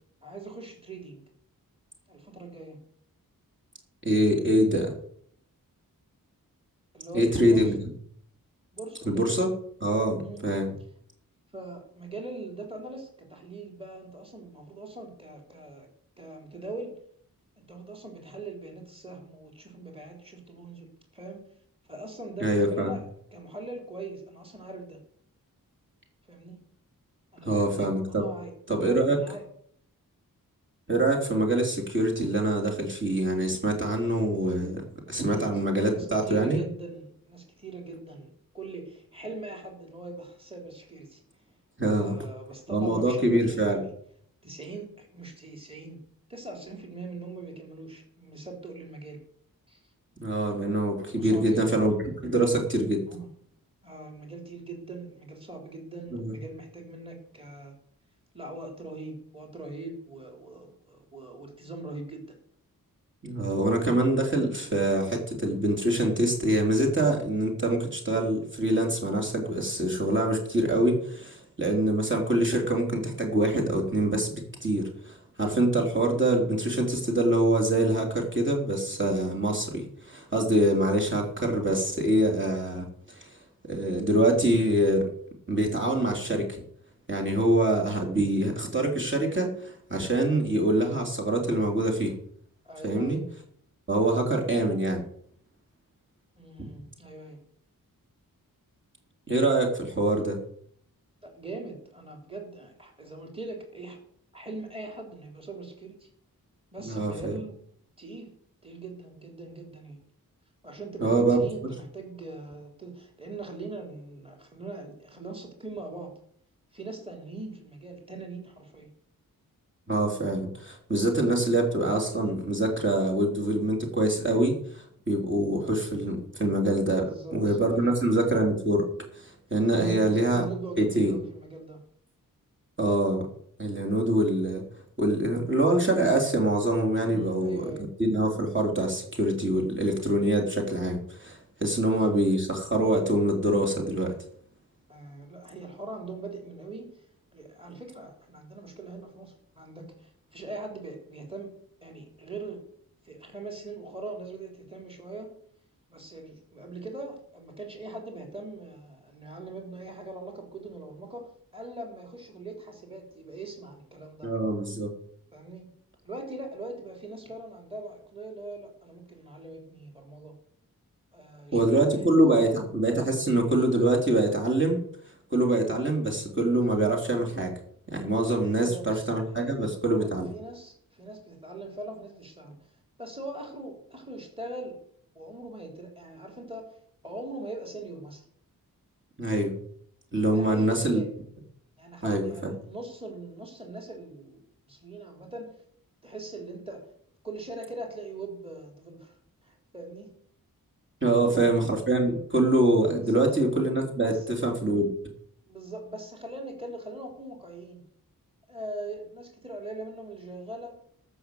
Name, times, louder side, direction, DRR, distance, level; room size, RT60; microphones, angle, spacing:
voice 1, 0.2-1.2 2.1-2.8 6.9-7.7 8.7-9.3 10.2-10.4 11.5-15.9 16.2-17.0 17.6-20.9 21.1-21.4 21.9-23.0 23.3-25.0 26.3-26.6 27.3-28.5 28.8-29.4 35.2-35.6 35.9-41.2 42.0-43.9 44.4-46.0 46.3-49.2 49.7-49.9 51.1-51.8 53.1-53.3 53.8-57.8 58.3-62.4 92.6-93.3 93.9-94.1 96.4-97.4 101.2-104.0 104.3-106.1 106.7-107.6 108.0-108.3 108.6-110.0 110.6-116.1 116.7-118.9 126.9-128.0 129.7-131.8 137.1-137.9 141.7-141.9 144.9-147.0 147.3-151.5 151.8-152.6 153.0-155.3 155.9-164.3 165.3-165.7 166.0-170.3 171.1-172.5 172.8-173.7 178.5-179.1 179.3-179.7 180.0-182.7 183.0-184.8 185.2-186.8 187.0-188.2 190.3-191.1 191.8-195.6 196.0-196.9 197.2-200.1 201.0-201.6 203.0-203.3 204.0-204.3 205.5-207.8 208.5-210.8, right 2 dB, 15° right, 2 dB, 3.5 m, -41 dB
voice 2, 4.0-4.9 7.1-7.8 9.1-9.5 9.8-10.7 22.4-22.9 27.5-28.3 28.7-29.2 30.9-34.8 35.1-36.6 41.8-42.2 42.7-43.8 50.2-51.9 52.2-53.0 56.1-56.3 63.2-74.3 74.6-83.3 83.7-85.0 85.5-86.6 87.1-92.1 92.8-93.2 93.9-95.0 96.6-96.7 99.3-100.4 106.9-107.4 111.0-111.5 119.9-127.1 127.3-128.8 129.1-130.4 130.8-131.2 132.8-133.3 133.6-134.6 135.0-137.6 138.0-144.1 164.2-164.9 171.5-174.8 175.3-177.5 177.9-180.3 189.2-189.5 190.1-191.0 192.0-192.5 201.0-204.9, right 1 dB, 30° right, 0 dB, 3.5 m, -25 dB
13.5 x 6.4 x 7.9 m, 0.64 s
wide cardioid pair, 70°, 36 cm